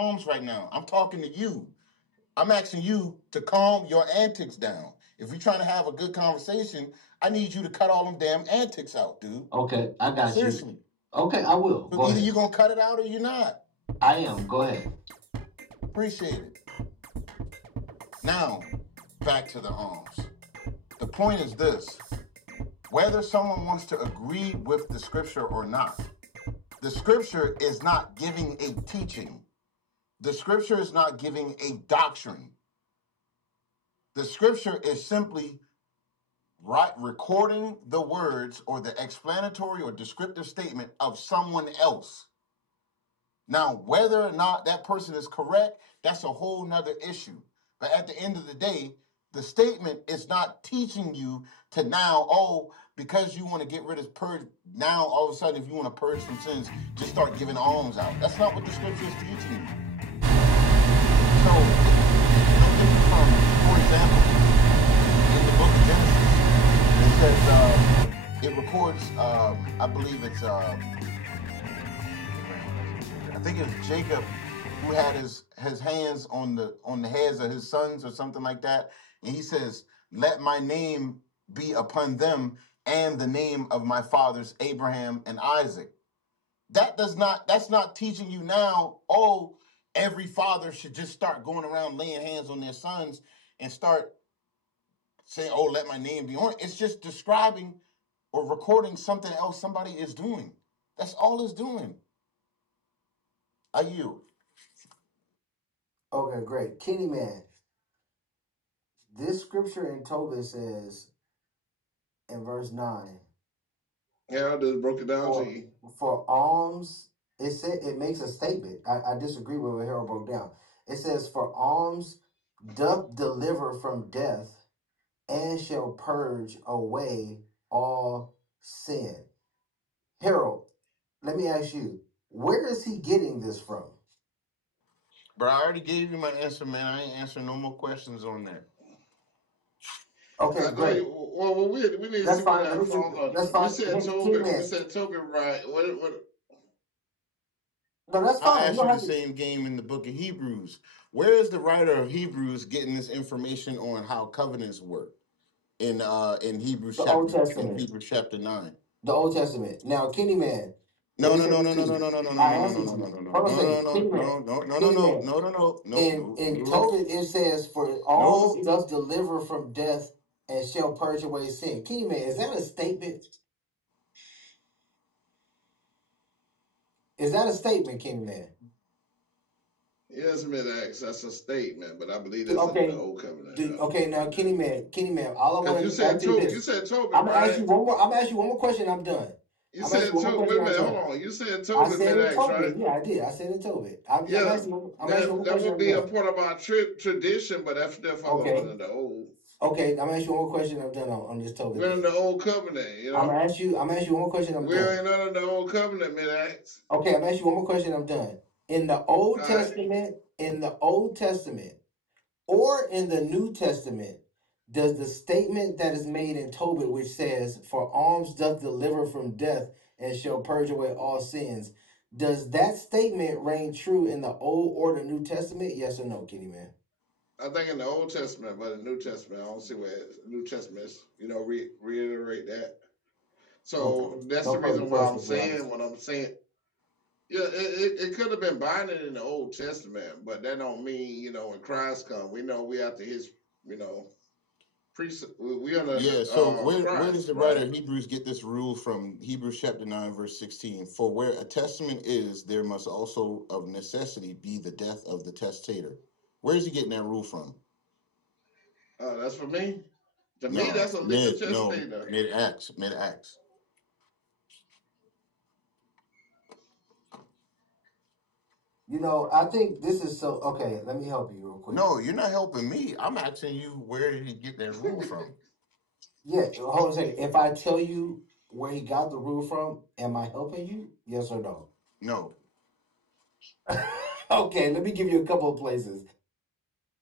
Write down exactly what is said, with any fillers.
arms right now. I'm talking to you. I'm asking you to calm your antics down. If we're trying to have a good conversation, I need you to cut all them damn antics out, dude. Okay, I got Seriously. you. Okay, I will. So Go either ahead. you're going to cut it out or you're not. I am. Go ahead. Appreciate it. Now, back to the arms. The point is this. Whether someone wants to agree with the scripture or not, the scripture is not giving a teaching. The scripture is not giving a doctrine. The scripture is simply right, recording the words or the explanatory or descriptive statement of someone else. Now, whether or not that person is correct, that's a whole nother issue. But at the end of the day, the statement is not teaching you to now, oh, because you want to get rid of purge, now all of a sudden, if you want to purge from sins, just start giving alms out. That's not what the scripture is teaching you. So, from, for example, in the book of Genesis, it says, uh, it records, um, I believe it's, uh, I think it was Jacob who had his, his hands on the on the heads of his sons or something like that. And he says, let my name be upon them and the name of my fathers, Abraham and Isaac. That does not, that's not teaching you now, oh, every father should just start going around laying hands on their sons and start saying, oh, let my name be on it. It's just describing or recording something else somebody is doing. That's all it's doing. I yield. Okay, great. Kenny Man, this scripture in Tobit says in verse nine, Yeah, I just broke it down to for you. for alms, it said it makes a statement. I, I disagree with what Harold broke down. It says, for alms doth deliver from death and shall purge away all sin. Harold, let me ask you, where is he getting this from? But I already gave you my answer, man. I ain't answering no more questions on that. Okay, I, I, great. well, well, we we need to That's see what fine. Let that me falls on. That's We fine. said Kenny Tobit. We Man. said Tobit, right? What? What? No, that's I fine. You asked don't you the have to. same game in the book of Hebrews. Where is the writer of Hebrews getting this information on how covenants work in uh in Hebrews The Old chapter in Testament. Hebrews chapter nine? The Old Testament. Now, Kenny Man, let No, me no, say no, this no, to no, no, you. no, no, no, I no, no, answered no, no, you. no, no, Hold on a second. no, Kenny no, Man. no, no, no, no, Kenny no, Man. no, no, no, no, In no, in no, Tobit it says, for alms no. doth deliver from death and shall purge away sin. Kenny Man, is that a statement? Is that a statement, Kenny Man? Yes, mid-acts. That's a statement, but I believe that's in the Okay. old covenant. Do, though. okay, now Kenny Man, Kenny Man, all I Because want you to said ask you Tobit. You this. said Tobit, I'm gonna ask you right? one more. I'm gonna ask you one more question. I'm done. You I'm gonna ask said you one more Tobit. Wait a question. I'm minute. Hold done. on. You said I Tobit said in mid-acts, right? Tobit. Yeah, I did. I said in Tobit. I'm, I'm Yeah, asking. you- I'm asking you one that more that question. would I'm be a done. part of our tri- tradition, but that's still falling Okay. under the old. Okay, I'm gonna ask you one more question. I'm done on, on this Tobit We're in thing. the old covenant, you I'm know. gonna ask you. I'm gonna ask you one more question. I'm We're done. in under the old covenant, mid-acts. Okay, I'm gonna ask you one more question. I'm done. In the Old All right. Testament, in the Old Testament, or in the New Testament, does the statement that is made in Tobit, which says, "For alms doth deliver from death and shall purge away all sins," does that statement reign true in the Old or the New Testament? Yes or no, Kenny Man? I think in the Old Testament, but in the New Testament, I don't see where the New Testament is, you know, re- reiterate that. So Okay, that's the no further reason why I'm questions, brother. saying what I'm saying. Yeah, it, it, it could have been binding in the Old Testament, but that don't mean, you know, when Christ comes, we know we have to his, you know, priest, we we under Yeah, so um where where does Christ, the writer right? of Hebrews get this rule from? Hebrews chapter nine, verse sixteen. For where a testament is, there must also of necessity be the death of the testator. Where is he getting that rule from? Uh, that's for me. To me, No, that's a legal mid, no, testator. mid acts, mid acts. You know, I think this is so. Okay, let me help you real quick. No, you're not helping me. I'm asking you, where did he get that rule from? Yeah, hold on a second. If I tell you where he got the rule from, am I helping you? Yes or no? No. Okay, let me give you a couple of places.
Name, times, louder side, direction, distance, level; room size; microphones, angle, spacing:
voice 1, 0.0-1.7 2.4-4.9 5.2-6.9 7.2-9.4 10.3-10.8 11.9-13.5 16.0-16.5 18.2-18.7 19.2-20.3 21.1-22.0 22.9-26.0 26.8-29.4 30.2-32.5 34.2-35.5 36.6-42.2 43.5-45.7 46.0-47.4 47.8-48.9 49.3-59.7 61.3-64.3 65.3-66.4 67.0-67.9 68.4-70.9 72.3-74.2 74.8-79.8 80.1-81.1 81.5-82.5 82.9-85.9 86.7-89.5 89.9-93.2 93.6-94.0 95.3-97.7 98.3-100.5 101.0-101.9 103.7-104.2 135.4-138.6 139.8-140.0 148.4-155.0 155.8-158.7 161.2-166.8 168.2-168.5 245.9-255.9 256.4-257.5 260.5-263.3 271.7-275.2 282.0-282.3 283.4-283.5, left 5 dB, 65° left, 1.3 m, -27 dB
voice 2, 9.5-10.6 11.1-12.3 14.0-14.8 106.1-107.4 109.1-111.0 112.3-113.1 115.2-115.4 116.0-117.0 117.4-120.5 120.9-122.1 122.6-124.5 125.3-127.4 127.7-128.2 128.6-129.2 130.2-130.6 131.2-131.9 132.3-133.9 137.8-137.9 140.4-141.0 142.2-144.6 148.1-149.1 157.0-157.8 159.0-160.7 161.2-162.0 162.4-163.1 163.3-164.3 164.8-165.2 165.9-170.1 170.5-173.2 174.2-174.5 177.2-178.5 182.5-183.0 183.6-186.5 187.1-189.3 189.8-191.0 191.7-196.1 198.3-198.7 199.6-202.0 203.1-204.9 206.9-208.3 208.7-210.1 210.4-211.7 212.5-214.1 214.7-219.6 220.0-221.7 222.1-226.7 233.8-235.5 268.9-271.8 276.2-278.1 278.5-281.6 283.7-286.1, right 1 dB, 5° right, 3.9 m, -27 dB
sound 1, 13.9-29.3, right 4 dB, 65° right, 0.9 m, -37 dB
sound 2, 56.1-75.2, left 7 dB, 85° left, 0.8 m, -34 dB
sound 3, 60.2-68.1, right 4 dB, 85° right, 1.0 m, -18 dB
voice 3, 114.3-115.6 122.7-122.8 138.8-139.0 140.2-146.2 180.1-183.8 184.4-184.5 185.6-187.6 189.7-192.7 194.3-194.6 195.0-199.3 201.7-203.3 204.6-206.8 209.4-209.8 227.4-232.7 233.7-236.3 237.3-243.3 243.7-244.1 245.0-247.6 259.0-259.8 260.4-262.0 274.7-275.3, equal, 30° left, 3.3 m, -29 dB
11.0 x 5.0 x 3.1 m
wide cardioid pair, 170°, 37 cm